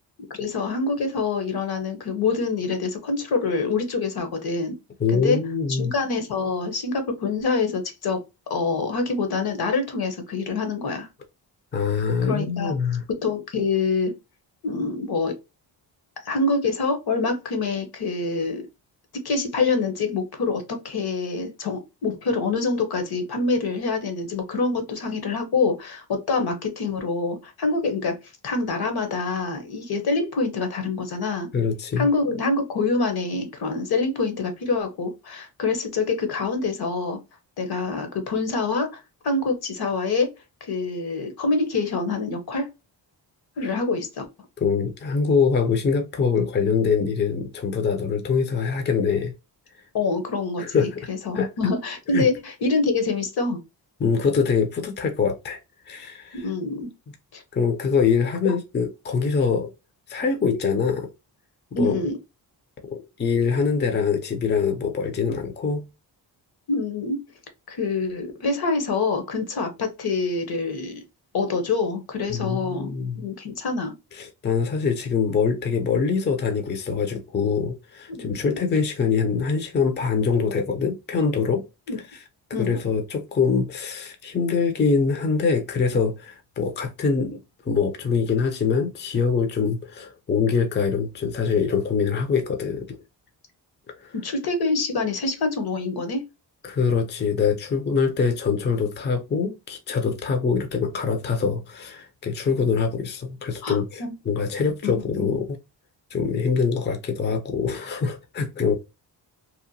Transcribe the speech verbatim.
그래서 한국에서 일어나는 그 모든 일에 대해서 컨트롤을 우리 쪽에서 하거든. 근데 오. 중간에서 싱가포르 본사에서 직접 어 하기보다는 나를 통해서 그 일을 하는 거야. 아. 그러니까 보통 그 음 뭐 한국에서 얼마큼의 그 티켓이 팔렸는지 목표를 어떻게 정 목표를 어느 정도까지 판매를 해야 되는지 뭐 그런 것도 상의를 하고 어떠한 마케팅으로 한국에 그러니까 각 나라마다 이게 셀링 포인트가 다른 거잖아. 그렇지. 한국은 한국 고유만의 그런 셀링 포인트가 필요하고 그랬을 적에 그 가운데서 내가 그 본사와 한국 지사와의 그 커뮤니케이션 하는 역할을 하고 있어. 또 한국하고 싱가포르 관련된 일은 전부 다 너를 통해서 해야겠네. 어, 그런 거지. 그래서 근데 일은 되게 재밌어. 음, 그것도 되게 뿌듯할 것 같아. 음, 그럼 그거 일하면 그 거기서 살고 있잖아. 뭐, 음, 뭐 일하는 데랑 집이랑 뭐 멀지는 않고. 음, 그 회사에서 근처 아파트를 얻어줘. 그래서 음, 음, 괜찮아. 나는 사실 지금 멀 되게 멀리서 다니고 있어가지고 지금 출퇴근 시간이 한 1시간 반 정도 되거든. 편도로. 음, 음, 그래서 조금 힘들긴 한데, 그래서 뭐 같은 뭐 업종이긴 하지만 지역을 좀 옮길까 이런 좀 사실 이런 고민을 하고 있거든. 출퇴근 시간이 세 시간 정도인 거네? 그렇지. 내가 출근할 때 전철도 타고 기차도 타고 이렇게 막 갈아타서 이렇게 출근을 하고 있어. 그래서 좀 어, 뭔가 음, 체력적으로 좀 힘든 것 같기도 하고. 그런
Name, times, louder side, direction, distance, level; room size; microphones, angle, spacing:
voice 1, 0.3-4.8 5.1-5.4 5.7-8.2 8.5-11.1 12.2-12.7 13.2-14.2 14.6-15.4 16.2-18.7 19.2-28.2 28.4-31.5 32.0-37.2 37.6-40.3 40.6-42.7 43.6-44.3 49.9-53.6 56.4-56.9 57.3-57.4 61.7-62.1 66.7-67.2 67.7-71.0 71.3-73.9 78.1-78.6 81.9-82.0 82.5-82.8 94.2-96.2 103.6-104.1 104.8-105.4, left 3 dB, 60° left, 0.9 m, -26 dB
voice 2, 5.0-5.9 11.7-13.0 31.5-32.1 43.6-43.7 44.6-49.3 50.6-51.0 51.3-51.5 52.1-52.3 54.0-55.6 55.9-56.5 57.5-59.7 60.1-61.1 61.7-62.0 62.8-65.9 72.3-73.2 74.1-81.6 82.6-87.4 87.6-93.0 94.0-94.1 96.6-105.6 106.1-108.8, left 5 dB, 25° left, 0.5 m, -24 dB
2.9 x 2.1 x 2.6 m
cardioid pair, 80°, 43 cm